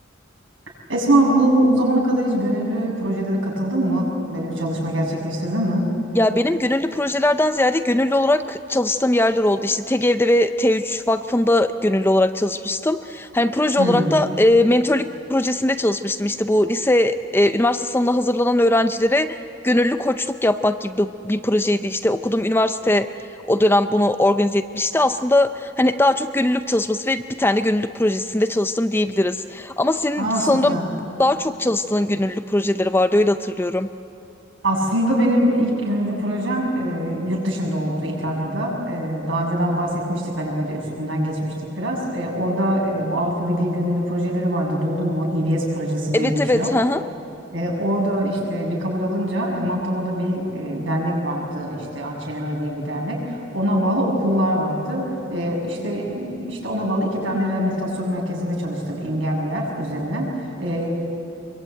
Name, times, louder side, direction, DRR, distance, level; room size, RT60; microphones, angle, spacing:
voice 1, 0.9-5.9 13.8-14.1 30.2-30.9 34.6-46.7 47.5-60.9, equal, 70° right, -2 dB, 7.2 m, -23 dB
voice 2, 6.1-19.4 19.6-23.1 23.5-30.8 31.2-33.9 46.1-47.0, left 1 dB, 10° left, 10 dB, 0.5 m, -20 dB
26.0 x 23.0 x 9.1 m, 2.8 s
head